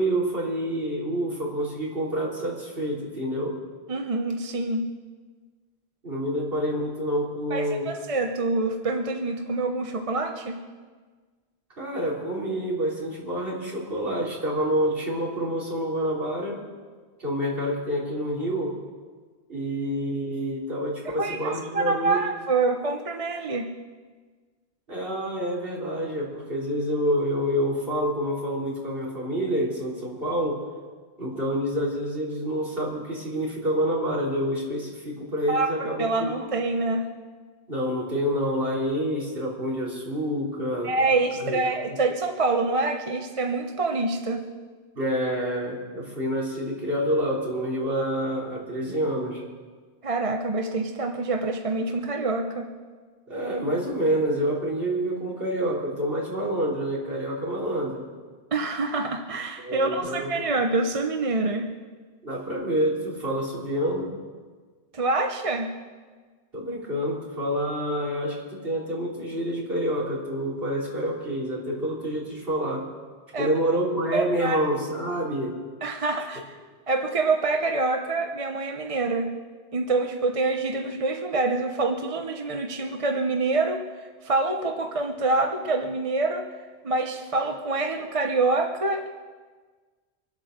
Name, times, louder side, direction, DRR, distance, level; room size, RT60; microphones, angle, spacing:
voice 1, 0.0-3.6 6.0-7.9 11.8-16.6 17.2-18.8 19.5-22.2 24.9-30.6 31.2-36.3 37.7-40.9 41.4-41.6 45.0-49.4 53.3-58.0 59.6-60.3 62.2-64.1 66.5-72.9 73.4-75.6, equal, 60° right, -5 dB, 3.8 m, -27 dB
voice 2, 3.9-4.8 7.5-10.6 21.0-23.7 35.5-37.1 40.8-44.4 50.0-52.7 58.5-61.7 64.9-65.7 73.3-73.5 74.1-74.6 75.8-76.5 76.9-79.3 79.7-83.9 84.2-86.5 86.8-89.1, right 3 dB, 35° right, 5 dB, 0.8 m, -26 dB
24.5 x 8.3 x 6.5 m, 1.5 s
omnidirectional pair, 1.1 m